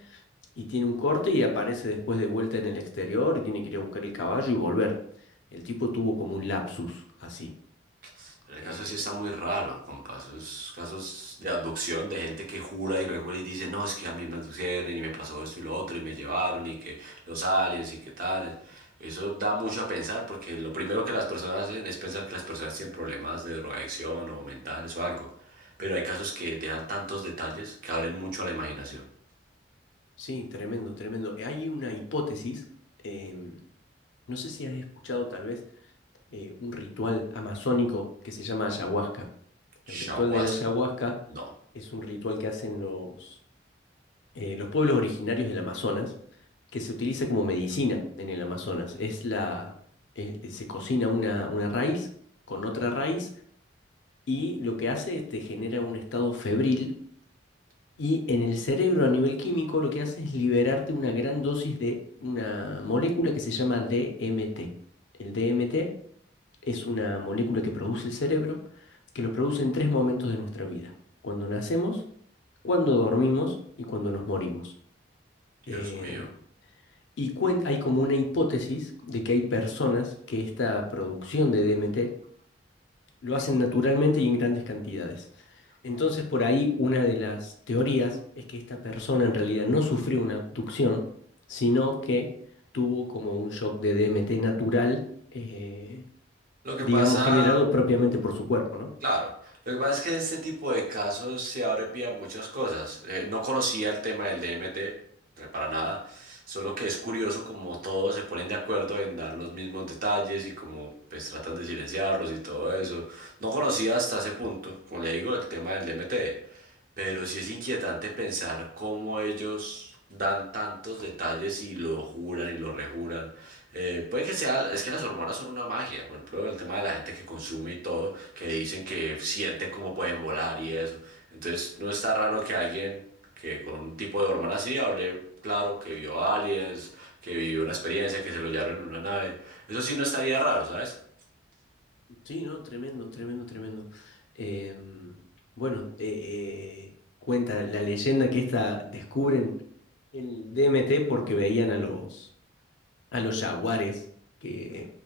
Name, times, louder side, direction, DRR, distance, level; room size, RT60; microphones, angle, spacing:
voice 1, 0.6-5.0 5.5-7.5 8.6-9.0 30.2-32.6 33.0-33.6 34.3-35.6 36.3-39.3 39.9-41.2 41.7-43.3 44.3-46.1 46.7-49.7 50.2-52.1 52.5-53.3 54.3-56.9 58.0-64.7 65.2-65.9 66.6-68.6 69.1-70.9 71.2-72.0 72.6-74.7 75.7-76.3 77.2-82.1 83.2-85.2 85.8-91.0 91.5-92.3 92.7-95.0 95.3-96.0 96.8-98.9 142.3-145.2 145.6-146.9 147.3-149.5 150.1-152.3 153.1-154.0 154.4-154.9, left 2 dB, 75° left, 4 dB, 0.5 m, -28 dB
voice 2, 8.0-29.0 39.9-40.6 41.3-41.4 75.7-76.3 96.6-97.6 99.0-104.9 105.4-116.7 117.0-133.0 133.4-140.9, right 1 dB, 50° right, 0 dB, 0.6 m, -31 dB
2.9 x 2.0 x 2.4 m, 0.63 s
head